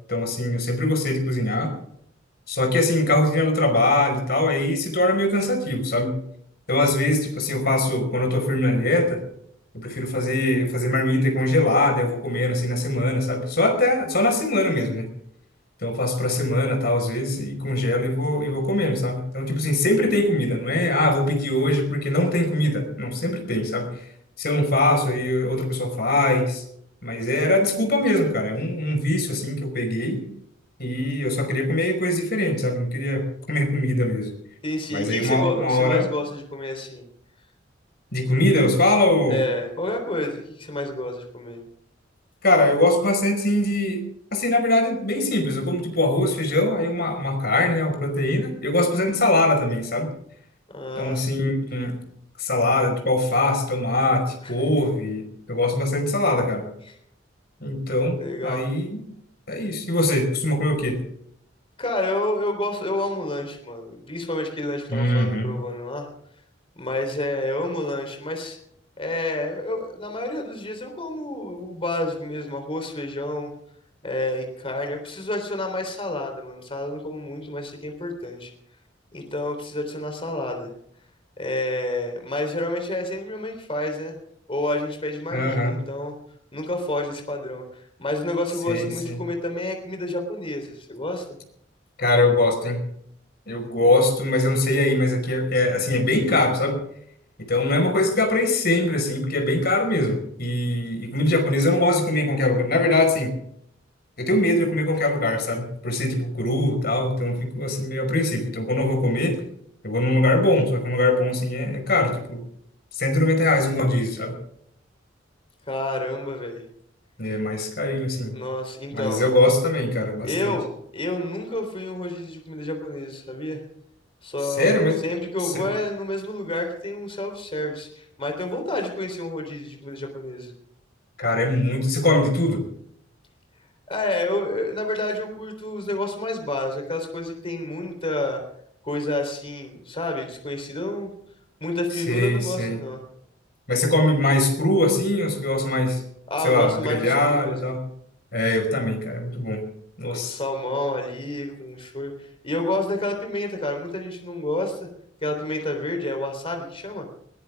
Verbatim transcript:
Então, assim, eu sempre gostei de cozinhar. Só que, assim, carrozinha no trabalho e tal, aí se torna meio cansativo, sabe? Então, às vezes, tipo assim, eu faço, quando eu tô firme na dieta, eu prefiro fazer, fazer marmita congelada, eu vou comendo, assim, na semana, sabe? Só até, só na semana mesmo, né? Então, eu faço pra semana, tal, às vezes, e congelo e vou, e vou comendo, sabe? Então, tipo assim, sempre tem comida, não é, ah, vou pedir hoje porque não tem comida. Não, sempre tem, sabe? Se eu não faço, aí outra pessoa faz. Mas era desculpa mesmo, cara. É um, um vício, assim, que eu peguei. E eu só queria comer coisas diferentes, sabe? Não queria comer comida mesmo. E sim, o Mas que aí que você, uma, go- uma você mais hora gosta de comer assim? de comida, eu falo, ou- É, qualquer coisa, o que que você mais gosta de comer? cara, eu gosto bastante assim de, assim, na verdade, é bem simples. Eu como tipo arroz, feijão, aí uma, uma carne, né, uma proteína. Eu gosto bastante de salada também, sabe? Então, Ah, assim, hum, salada, tipo alface, tomate, couve. Eu gosto bastante de salada, cara. Então, legal. aí é isso. E você, costuma comer o quê? Cara, eu, eu gosto, eu amo lanche, mano. Principalmente aquele lanche que eu tava falando do Uhum. Giovanni lá. Mas é, eu amo lanche, mas é, eu- na maioria dos dias eu como o básico mesmo, arroz, feijão, é, e carne. Eu preciso adicionar mais salada, mano. Salada eu não como muito, mas sei que é importante. Então eu preciso adicionar salada. É, mas geralmente é sempre minha mãe que faz, né? Ou a gente pede marmita, Aham. então nunca foge desse padrão. Mas o negócio que eu gosto Sei, muito de sei. comer também é comida japonesa. Você gosta? Cara, eu gosto, hein? Eu gosto, mas eu não sei aí, mas aqui é, é, assim, é bem caro, sabe? Então não é uma coisa que dá pra ir sempre, assim, porque é bem caro mesmo. E, e comida japonesa eu não gosto de comer em qualquer lugar. Na verdade, assim, eu tenho medo de comer em qualquer lugar, sabe? Por ser tipo cru e tal, então eu fico assim meio apreensivo. Então quando eu vou comer, eu vou num lugar bom, só que um lugar bom assim é, é caro, tipo, cento e noventa reais um rodízio, sabe? Caramba, velho. É mais carinho, assim. Nossa, Mas eu então, gosto também, cara, bastante. eu eu nunca fui em um rodízio de comida japonesa, sabia? Sério, Só mas. sempre que eu vou é no mesmo lugar que tem um self-service. Mas tenho vontade de conhecer um rodízio de comida japonesa. Cara, é muito. Você come de tudo? É, eu, eu- na verdade eu curto os negócios mais básicos, aquelas coisas que tem muita coisa assim, sabe? Desconhecida, eu não- muita firula eu não Sei, gosto sei. não. Mas você come mais cru assim, ou você gosta mais, Ah, sei eu lá, gosto mais dos cru grelhado e mesmo. tal? É, eu também, cara, é muito bom. Um Nossa. salmão ali, com um shoyu. E eu gosto daquela pimenta, cara. Muita gente não gosta. Aquela pimenta verde, é wasabi que chama?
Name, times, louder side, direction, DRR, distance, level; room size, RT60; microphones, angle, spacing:
voice 1, 0.1-1.7 2.5-6.1 6.7-9.2 9.7-15.1 15.8-23.9 24.4-26.6 27.0-30.2 30.8-34.3 34.9-36.1 38.1-39.4 42.4-44.0 44.3-50.1 51.0-52.0 52.4-56.6 57.6-59.0 59.5-61.0 64.9-65.5 85.3-85.8 88.7-89.2 92.0-92.8 93.5-96.8 97.4-103.3 104.2-109.4 109.8-112.4 113.0-114.4 117.2-118.3 118.9-120.6 124.6-125.0 125.5-125.6 131.2-132.6 142.1-142.8 143.7-146.0 146.4-147.8 148.3-149.6 150.0-150.4, left 1 dB, 55° left, 5 dB, 5.1 m, -22 dB
voice 2, 34.6-37.0 39.3-41.6 50.7-51.2 54.4-54.5 56.9-57.0 58.2-58.7 61.8-66.1 66.8-68.6 69.0-73.5 74.0-78.5 79.1-80.7 81.4-84.2 84.5-86.1 86.5-91.3 115.7-116.6 118.3-119.3 120.2-123.6 124.2-130.5 133.9-138.4 138.8-141.1 141.6-143.0 146.3-147.7 150.1-154.9 155.2-157.1, left 1 dB, 30° left, 4 dB, 3.7 m, -29 dB
21.0 x 17.5 x 3.6 m, 0.68 s
head